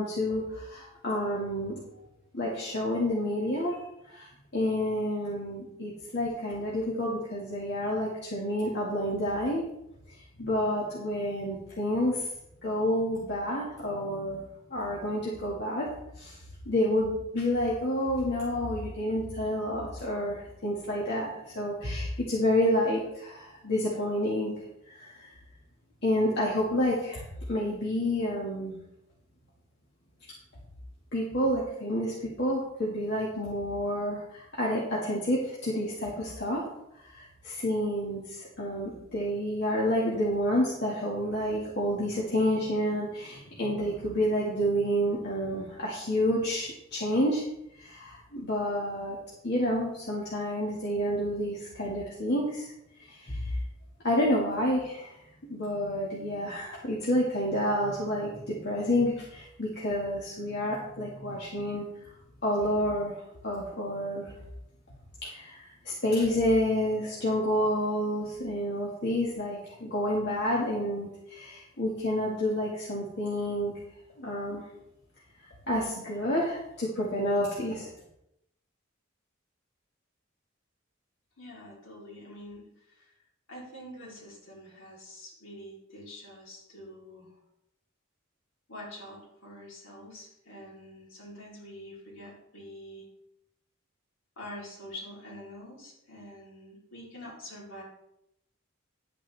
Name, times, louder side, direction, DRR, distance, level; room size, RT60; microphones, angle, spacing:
voice 1, 0.0-1.7 2.3-3.8 4.0-9.6 10.4-12.3 12.6-14.5 14.7-15.9 16.2-16.4 16.7-24.5 24.9-25.3 26.0-27.2 27.5-28.7 31.1-36.6 37.0-47.4 47.8-49.2 49.4-52.7 53.0-53.6 54.0-55.1 55.5-61.8 62.4-64.3 65.2-73.7 74.2-74.6 75.7-77.9, equal, 55° left, -5 dB, 2.1 m, -29 dB
voice 2, 81.4-83.0 83.5-87.4 88.7-93.1 94.4-97.8, left 1 dB, 70° left, -3 dB, 3.9 m, -46 dB
11.0 x 9.2 x 3.5 m, 0.81 s
head